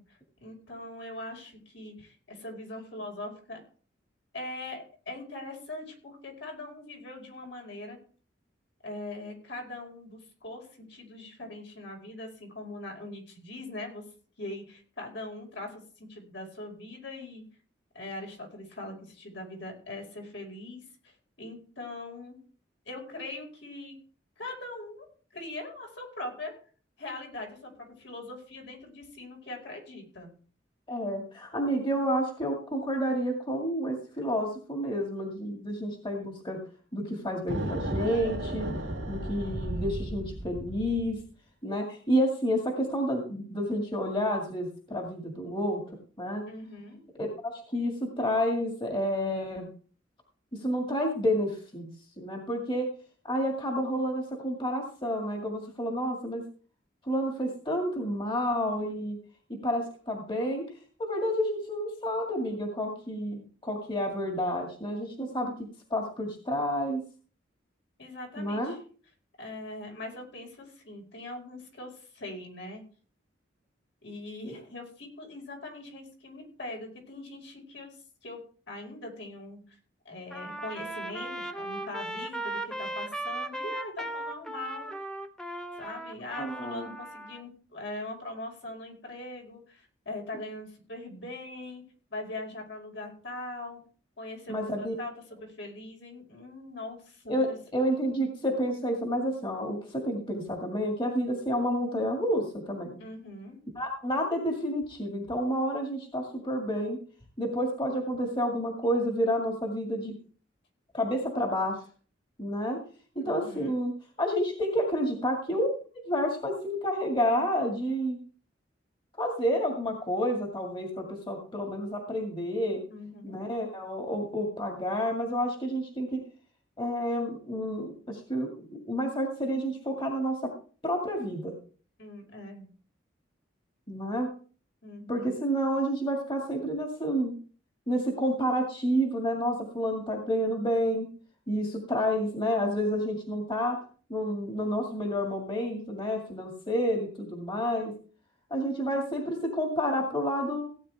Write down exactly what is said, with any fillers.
Então, eu acho que essa visão filosófica é, é interessante porque cada um viveu de uma maneira, é, cada um buscou sentidos diferentes na vida, assim como na, o Nietzsche diz, né? Você, que cada um traça o sentido da sua vida e é, Aristóteles fala que o sentido da vida é ser feliz. Então, eu creio que cada um cria a sua própria realidade, a sua própria filosofia dentro de si no que acredita. É, amiga, eu acho que eu concordaria com esse filósofo mesmo, de, de a gente estar em busca do que faz bem pra gente, do que deixa a gente feliz, né? E assim, essa questão da, da gente olhar, às vezes, para a vida do outro, né? Uhum. Eu acho que isso traz, é, isso não traz benefício, né? Porque aí acaba rolando essa comparação, né? Igual você falou, nossa, mas fulano fez tanto mal e, e parece que tá bem. Na verdade, a gente não sabe, amiga, qual que, qual que é a verdade, né? A gente não sabe o que, que se passa por detrás, né? Exatamente. É, mas eu penso assim, tem alguns que eu sei, né? E eu fico exatamente é isso que me pega, porque tem gente que eu, que eu ainda tenho é, conhecimento de como tá a vida, do que tá passando, e ai, tá tão normal, sabe? Ah, fulano Ah, conseguiu é, uma promoção no emprego, é, tá ganhando super bem, vai viajar para lugar tal, conheceu mas pessoa tal, tá super feliz, e, hum, nossa, Eu, mas eu entendi que você pensa isso, mas assim, ó, o que você tem que pensar também é que a vida assim, é uma montanha-russa também. uhum, Na- Nada é definitivo. Então, uma hora a gente está super bem, depois pode acontecer alguma coisa, virar a nossa vida de cabeça para baixo, né? Então, uhum, assim, a gente tem que acreditar que o universo vai se encarregar de fazer alguma coisa, talvez, para a pessoa pelo menos aprender, uhum. né? Ou, ou- ou pagar, mas eu acho que a gente tem que. é, hum, acho que o mais certo seria a gente focar na nossa própria vida, Hum, é, né? Porque uhum, senão a gente vai ficar sempre nessa, nesse comparativo, né? Nossa, fulano tá ganhando bem, e isso traz, né? Às vezes a gente não tá no, no nosso melhor momento, né? Financeiro e tudo mais. A gente vai sempre se comparar pro lado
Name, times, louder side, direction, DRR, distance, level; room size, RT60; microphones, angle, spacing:
voice 1, 0.0-3.6 4.3-8.0 8.8-14.0 14.4-17.4 17.9-22.4 22.8-24.0 24.4-25.0 25.3-26.5 27.0-30.3 46.5-47.0 68.0-68.8 69.4-72.8 74.0-78.4 78.7-79.8 80.0-84.9 85.8-91.8 92.1-93.8 94.2-97.8 103.0-103.6 113.2-113.8 122.9-123.4 132.0-132.7 134.8-135.4, left 2 dB, 65° left, 0 dB, 5.1 m, -41 dB
voice 2, 30.9-36.6 36.9-38.7 39.1-41.2 41.6-46.5 47.2-49.7 50.6-51.9 52.2-52.9 53.2-56.4 57.0-59.2 59.5-60.7 61.0-67.0 68.4-68.7 74.4-74.5 86.4-86.9 94.5-94.9 97.3-103.0 103.8-107.0 107.4-110.2 110.9-111.8 112.4-112.8 113.2-113.9 114.2-115.7 116.1-118.2 119.2-122.8 123.2-126.2 126.8-130.5 130.8-131.6 133.9-134.3 135.1-137.3 137.9-141.1 141.5-143.8 144.1-147.9 148.5-150.7, equal, 25° left, 1 dB, 2.1 m, -30 dB
sound 1, 37.5-41.2, right 1 dB, 90° right, 2.4 m, -34 dB
Trumpet, 80.3-87.4, right 1 dB, 5° left, 0.8 m, -37 dB
17.0 x 9.4 x 3.4 m, 0.41 s
head